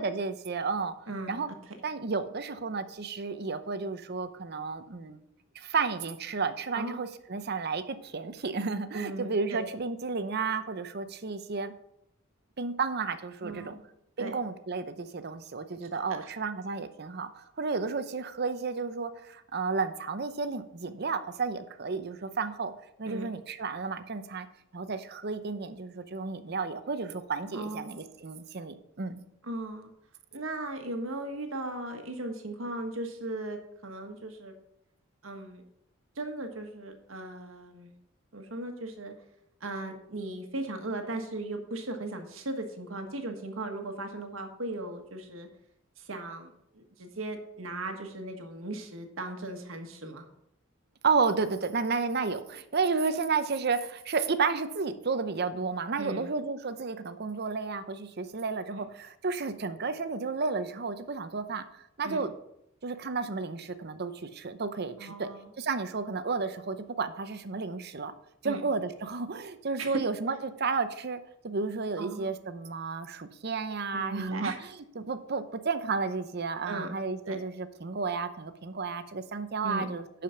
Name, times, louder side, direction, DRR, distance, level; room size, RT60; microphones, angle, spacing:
voice 1, 0.0-0.9 1.3-1.5 1.8-5.2 5.5-11.7 12.6-13.8 14.2-22.7 23.0-24.5 24.7-29.2 51.0-62.3 62.8-65.3 65.6-68.1 68.4-71.2 71.4-80.0, right 4 dB, 55° right, 11 dB, 0.7 m, -32 dB
voice 2, 1.1-1.5 6.7-7.0 8.9-9.6 13.4-13.8 14.2-14.3 15.8-15.9 16.2-16.3 23.0-23.3 27.5-28.0 29.4-29.9 30.3-34.5 35.2-35.6 36.2-37.9 38.3-39.1 39.6-45.5 46.0-50.3 56.0-56.3 58.7-58.8 62.0-62.2 65.0-65.5 68.4-68.6 69.8-70.0 72.0-72.3 73.9-74.6 76.7-76.9 77.2-77.4 79.6-79.9, right 2 dB, 80° right, 5 dB, 1.5 m, -37 dB
11.0 x 5.0 x 5.8 m, 0.77 s
head